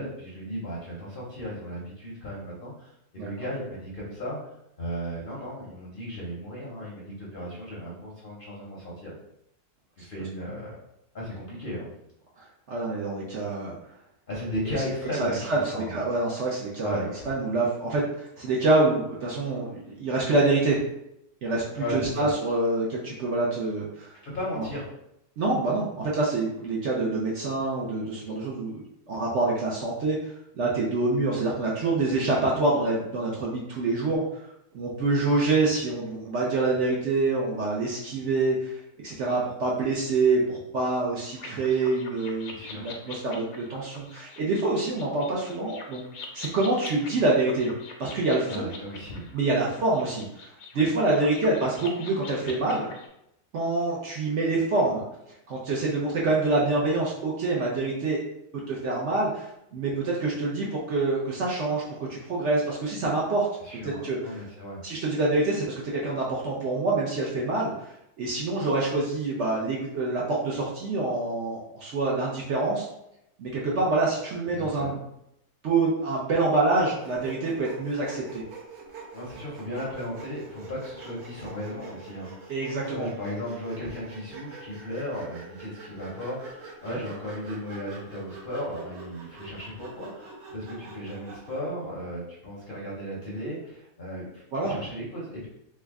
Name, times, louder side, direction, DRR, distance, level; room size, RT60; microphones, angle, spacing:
voice 1, 0.0-9.2 10.0-10.8 11.1-11.9 14.3-16.0 16.8-17.3 21.8-22.3 24.2-24.9 42.5-42.9 48.5-49.3 63.6-64.8 74.6-75.0 79.1-82.5 82.9-95.5, equal, 50° left, -5 dB, 0.7 m, -35 dB
voice 2, 12.4-13.7 15.1-20.8 21.4-24.1 25.4-28.8 29.1-34.2 34.7-38.8 39.0-46.0 46.3-47.7 48.0-48.7 49.3-50.4 50.7-52.9 53.5-55.0 55.5-58.2 58.5-63.5 63.8-64.2 64.8-72.9 73.4-75.0 75.6-78.4 82.5-83.1 86.9-87.0 94.5-94.8, right 2 dB, 60° right, -3 dB, 0.8 m, -26 dB
sound 1, 41.3-53.1, left 4 dB, 70° left, 1.0 m, -44 dB
Sawing, 77.0-91.7, right 3 dB, 80° right, 1.3 m, -45 dB
3.3 x 2.1 x 3.4 m, 0.81 s
omnidirectional pair, 1.6 m